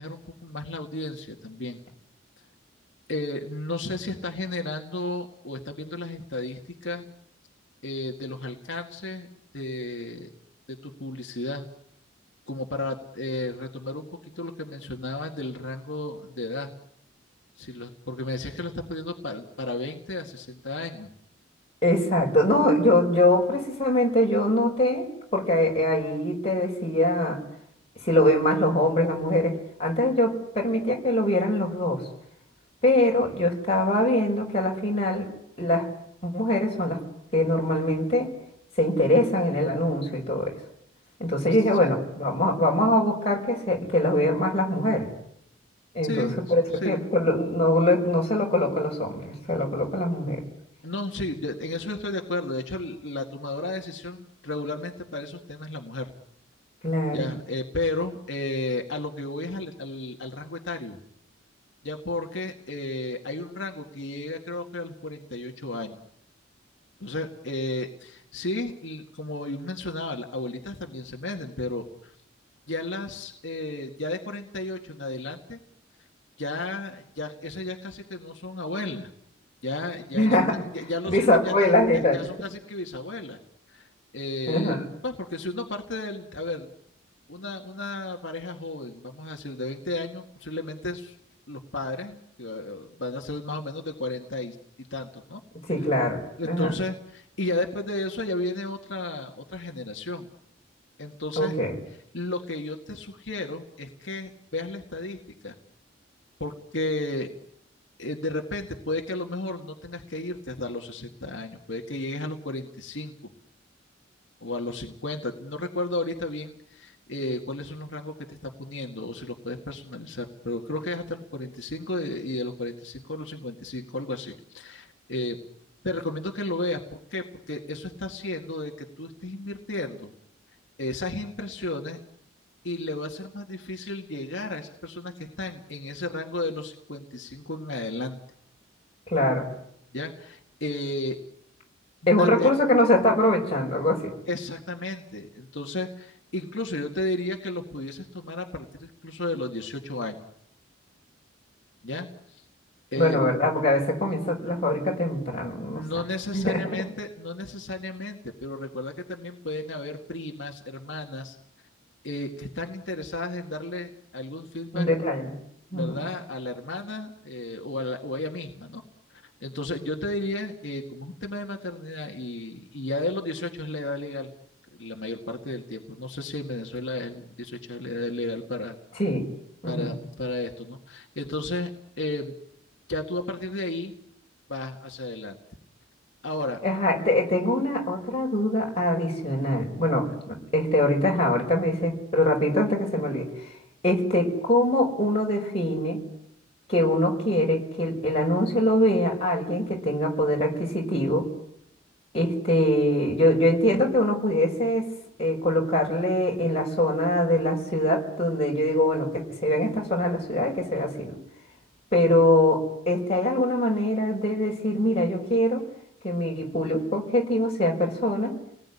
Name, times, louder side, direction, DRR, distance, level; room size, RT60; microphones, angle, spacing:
voice 1, 0.0-1.8 3.1-7.1 7.8-9.3 9.5-10.3 10.8-11.6 12.5-14.1 14.4-16.7 17.6-21.1 41.8-42.0 46.1-46.4 46.8-47.1 50.8-56.1 57.1-61.0 61.8-66.0 67.0-72.1 72.7-75.6 76.4-79.1 79.6-83.4 83.7-84.8 85.0-86.7 87.3-91.2 91.5-95.4 96.4-100.3 101.0-101.5 102.1-105.2 105.4-105.5 106.4-107.3 108.0-113.1 114.4-125.4 125.8-126.8 127.1-128.7 129.0-130.1 130.8-132.0 132.6-138.2 139.9-141.2 142.0-142.5 144.3-150.2 151.8-152.4 152.9-153.2 155.7-161.4 162.0-164.9 165.7-168.8 169.4-174.3 174.8-178.7 179.7-181.7 182.0-182.3 182.9-183.9 184.5-185.4 186.2-186.6, left 2 dB, 80° left, 3 dB, 2.1 m, -33 dB
voice 2, 21.8-27.4 28.0-32.0 32.8-35.3 35.6-35.8 36.2-37.0 37.3-38.3 38.8-40.5 41.2-45.1 45.9-50.4 56.8-57.3 80.1-80.6 81.0-82.2 84.5-84.8 95.7-96.2 96.4-96.7 101.4-101.8 139.1-139.4 142.1-144.1 152.9-155.8 156.3-156.8 164.7-165.3 165.7-166.0 179.0-179.2 179.6-179.9 186.6-193.3 193.8-196.0 196.7-201.3 202.1-204.9 205.2-211.2 211.9-215.6 216.0-218.4, left 1 dB, 30° left, 0 dB, 6.1 m, -23 dB
29.0 x 20.0 x 9.9 m, 0.74 s
head